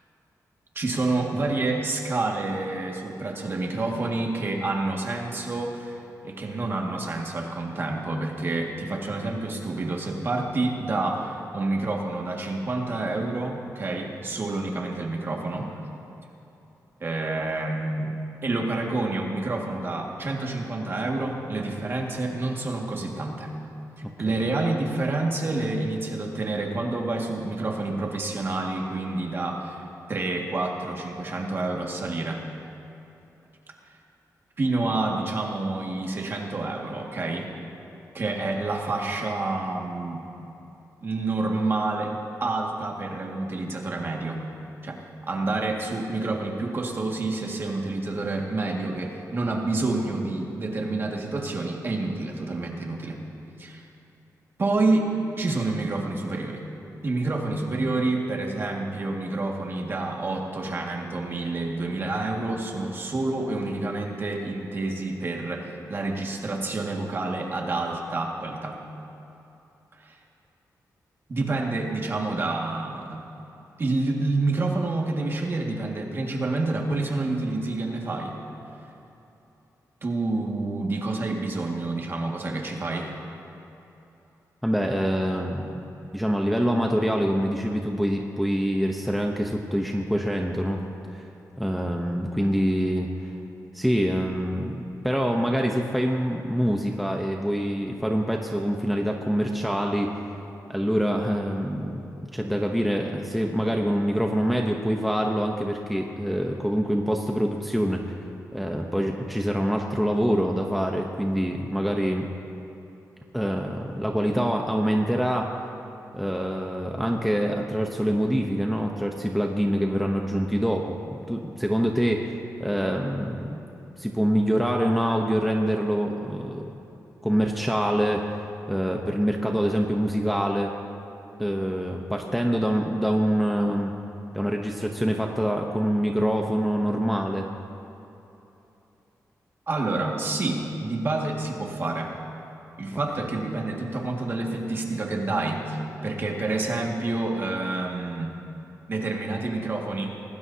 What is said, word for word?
Ci sono varie scale sul prezzo dei microfoni che hanno senso e che non hanno senso al contempo, perché ti faccio un esempio stupido: se parti da un microfono da cinquanta euro, ok, solo unicamente il microfono, ehm, e lo paragoni a un microfono da centocinquanta euro, le differenze non sono così tante. Le reali differenze le inizi ad ottenere quando vai su microfoni professionali, quindi da tre, quattro, cinquecento euro a salire, fino a, diciamo, i seicento euro, ok? Che è la fascia normale, alta per un utilizzatore medio. Cioè, andare su microfoni più costosi, se sei un utilizzatore medio che non ha bisogno di determinate situazioni, è inutile, totalmente inutile. Poi ci sono i microfoni superiori. I microfoni superiori, per esempio microfoni da ottocento, mille, duemila euro, sono solo e unicamente intesi per la registrazione vocale ad alta qualità. Dipende, diciamo, da... Il, il microfono che devi scegliere dipende principalmente da quali sono gli utilizzi che ne fai. Tu di cosa hai bisogno, diciamo, cosa che ci fai? Vabbè, eh, diciamo a livello amatoriale, come dicevi tu, puoi, puoi restare anche sotto i cinquecento, no? Ehm, quindi sì, ehm, però magari se fai un- musica e vuoi fare un pezzo con finalità commerciali, allora ehm, c'è da capire se magari con un microfono medio puoi farlo, anche perché eh, comunque in post-produzione eh, poi ci sarà un altro lavoro da fare, quindi magari eh, la qualità aumenterà eh, anche attraverso le modifiche, no? Attraverso i plugin che verranno aggiunti dopo. Tu, secondo te eh, si può migliorare un audio e renderlo eh, commerciale eh, per il mercato ad esempio musicale, eh, partendo da, un- da un- da una registrazione fatta con un microfono normale? Allora, sì, di base si può fare. Il fatto è che dipende tutto quanto dall'effettistica che dai, perché per esempio ehm, determinati microfoni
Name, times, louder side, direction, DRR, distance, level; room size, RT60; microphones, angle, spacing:
voice 1, 0.8-6.0 6.2-15.7 17.0-23.5 24.2-29.8 30.1-32.4 34.6-37.5 38.1-40.2 41.0-44.4 44.8-53.2 53.6-53.8 54.6-55.1 55.4-56.6 57.0-68.8 70.0-70.1 71.3-73.2 73.8-78.3 80.0-83.1 139.7-142.1 142.8-148.3 148.9-150.1, right 2 dB, 40° right, 0 dB, 2.0 m, -28 dB
voice 2, 24.0-24.4 84.6-85.8 86.1-90.8 91.1-91.3 91.6-93.3 93.7-94.7 95.0-100.1 100.7-102.0 102.3-108.1 108.5-112.3 113.3-115.5 116.1-123.6 124.0-126.7 127.2-130.7 131.4-133.9 134.3-137.5 143.2-143.3, equal, ahead, 1 dB, 0.8 m, -25 dB
24.5 x 19.0 x 2.8 m, 3.0 s
wide cardioid pair, 150°, 6 cm